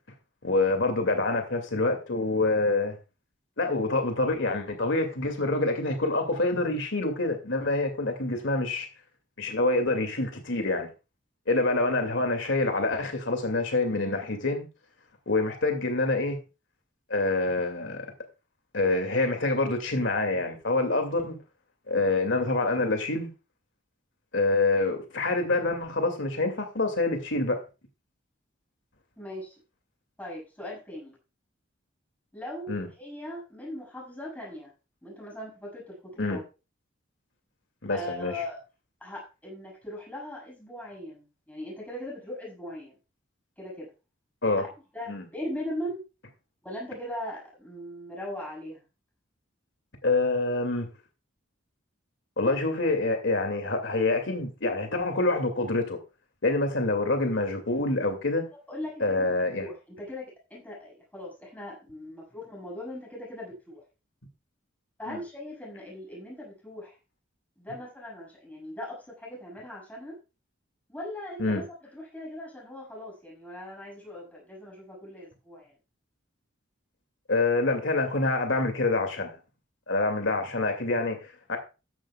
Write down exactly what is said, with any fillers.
وبرضه جدعنه في نفس الوقت و لا وط- وطبيعي يعني طبيعه جسم الراجل اكيد هيكون اقوى فيقدر يشيله كده، انما هي يكون اكيد جسمها مش مش اللي هو يقدر يشيل كتير يعني. الا بقى لو انا اللي هو انا شايل على اخي خلاص، ان انا شايل من الناحيتين، ومحتاج ان انا ايه، آه آه هي محتاجه برضو تشيل معايا يعني، فهو الافضل آه ان انا طبعا انا اللي اشيل. آه في حاله بقى ان انا خلاص مش هينفع، خلاص هي اللي تشيل بقى. ماشي. طيب سؤال تاني. لو امم. هي من محافظة تانية وانتوا مثلا في فترة الخطوبة، امم. مثلا ماشي. آه ه... انك تروح لها اسبوعيا، يعني انت كده كده بتروح اسبوعيا كده كده، هل اه. ده امم. بير مينيمم ولا انت كده مروق عليها؟ أم، والله شوفي، يعني ه- هي اكيد يعني طبعا كل واحد وقدرته، لان مثلا لو الراجل مشغول او كده. اقول لك انت كده آه يعني. بتروح، انت كده كده انت خلاص، احنا مفروغ من الموضوع ده، انت كده كده بتروح. فهل مم. شايف ان ال... ان انت بتروح ده مثلا عشان يعني ده ابسط حاجة تعملها عشانها، ولا انت مم. مثلا بتروح كده كده عشان هو خلاص يعني، ولا انا عايزه اشوف لازم اشوفها كل اسبوع يعني؟ آه لا، متهيألي انا اكون بعمل كده ده عشانها، انا بعمل ده عشانها اكيد يعني.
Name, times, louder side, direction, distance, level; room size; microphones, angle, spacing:
voice 1, 0.4-3.0 3.6-8.9 9.4-10.9 11.5-14.6 15.3-16.4 17.1-18.1 18.7-21.4 21.9-23.3 24.3-27.6 32.7-32.9 36.2-36.4 37.8-38.4 44.4-44.7 45.1-45.2 50.0-50.9 52.4-56.0 56.4-58.4 59.0-59.7 65.1-65.2 71.4-71.6 77.3-79.4 79.9-81.6, left 2 dB, 70° left, 2.5 m, -26 dB
voice 2, 29.2-29.5 30.2-31.2 32.3-34.7 35.0-36.4 37.9-38.6 39.0-43.0 43.6-43.9 44.6-46.0 46.6-48.8 58.7-63.8 65.0-67.0 67.6-70.2 70.9-71.6 71.9-75.7, left 1 dB, 10° left, 7.6 m, -39 dB
15.0 x 11.0 x 2.4 m
head